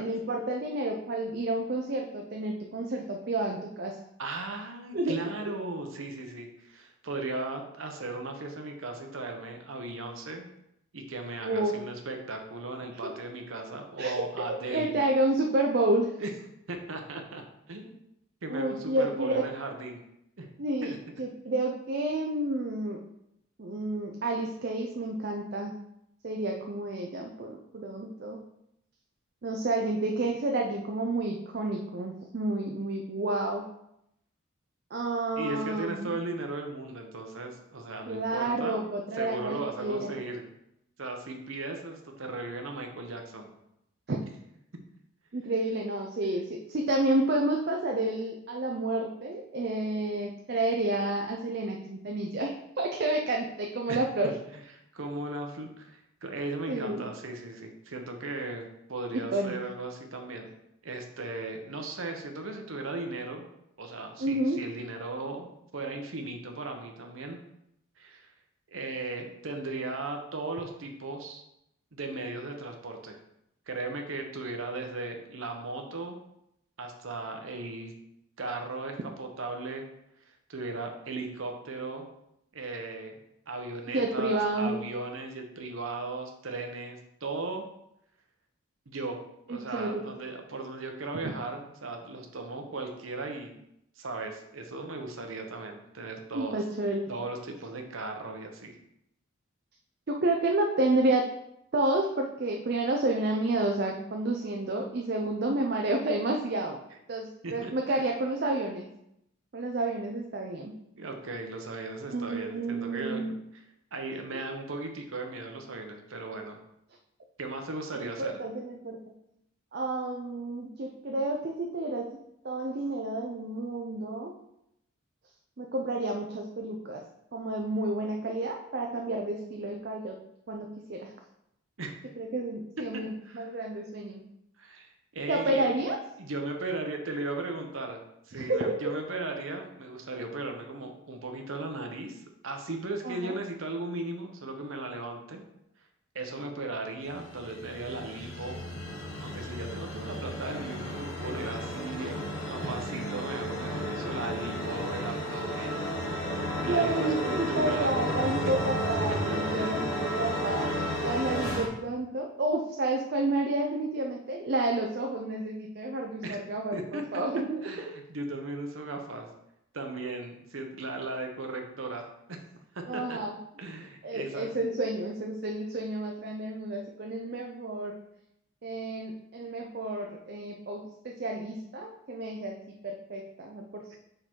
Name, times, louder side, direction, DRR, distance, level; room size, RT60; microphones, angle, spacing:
voice 1, 0.0-4.0 4.9-5.5 11.4-11.7 13.0-13.1 14.0-16.1 18.5-19.3 20.6-20.9 21.2-23.0 23.6-25.7 26.2-28.4 29.4-33.6 34.9-36.1 38.1-40.1 44.1-44.2 45.3-54.3 56.7-57.0 59.1-59.6 64.2-64.6 83.9-84.7 89.5-90.0 91.2-91.3 96.3-97.0 100.1-101.3 101.7-106.8 107.1-108.9 109.5-110.7 112.1-113.3 118.0-119.0 119.7-122.1 122.4-124.3 125.6-127.0 127.3-130.2 130.5-131.1 132.2-134.2 135.3-136.0 138.3-138.8 143.0-143.3 152.6-152.7 156.7-167.6 172.9-173.4 174.0-178.0 178.6-184.0, right 2 dB, 50° right, 2 dB, 0.5 m, -30 dB
voice 2, 4.2-10.5 10.9-14.9 16.2-16.3 16.7-17.4 17.7-18.0 18.4-20.0 20.4-20.5 20.8-21.0 35.4-38.8 39.2-40.4 41.0-43.5 53.9-54.3 54.9-60.5 60.8-63.4 63.8-67.4 68.0-68.3 68.7-71.4 71.9-73.2 73.7-76.2 76.8-77.9 78.4-79.9 80.5-82.1 82.5-83.2 83.5-87.6 88.9-89.2 89.5-93.6 94.0-96.6 97.1-98.8 107.4-108.1 111.0-113.2 113.9-116.6 117.4-118.4 131.8-132.0 133.2-133.5 134.6-135.7 136.2-138.0 138.3-145.4 146.1-148.6 149.2-155.8 156.2-158.0 158.4-158.5 159.3-159.8 166.2-166.4 166.7-167.0 167.6-169.3 169.7-172.4 172.7-173.2 173.6-174.6, right 2 dB, 80° right, 4 dB, 1.0 m, -37 dB
sound 1, 147.0-161.7, equal, 75° left, 1.3 m, -33 dB
6.6 x 3.8 x 4.5 m, 0.80 s
head